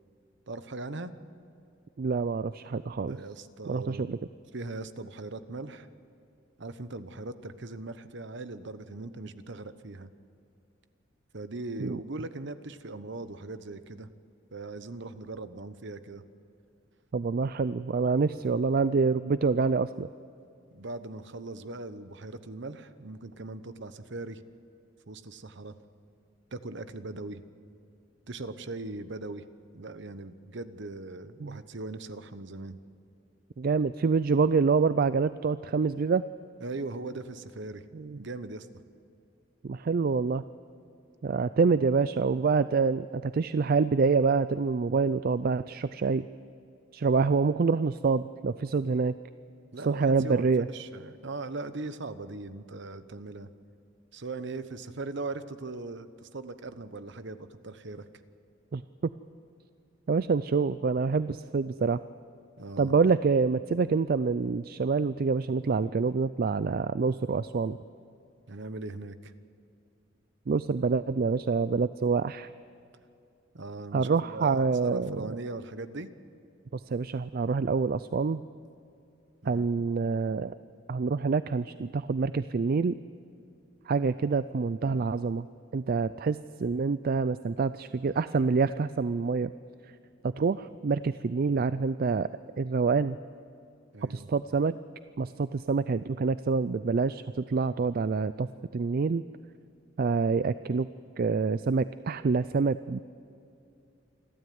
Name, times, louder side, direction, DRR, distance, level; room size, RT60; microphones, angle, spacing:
voice 1, 0.5-1.1 3.0-4.1 4.5-5.9 6.6-10.1 11.3-14.1 14.5-16.2 20.7-24.4 25.1-25.8 26.5-27.4 28.3-29.5 29.7-32.8 36.6-37.8 38.1-38.7 49.7-53.5 54.1-58.0 62.6-62.9 68.5-69.3 73.5-76.1 79.4-79.7 93.9-94.3, right 2 dB, 65° right, 12 dB, 1.0 m, -39 dB
voice 2, 2.0-3.2 3.7-4.2 11.8-12.0 17.1-20.1 31.4-31.6 33.6-36.2 37.9-38.2 39.6-40.4 41.2-46.3 46.9-49.1 49.9-50.7 58.7-59.1 60.1-62.0 62.8-67.8 70.5-72.5 73.9-75.1 76.7-78.4 79.5-80.5 80.9-82.9 83.9-85.5 85.7-89.5 90.2-92.3 92.6-93.2 94.1-94.8 95.2-98.5 98.7-99.2 100.0-100.9 101.2-103.0, right 4 dB, 50° right, 14 dB, 0.4 m, -26 dB
27.5 x 12.5 x 9.4 m, 2.6 s
head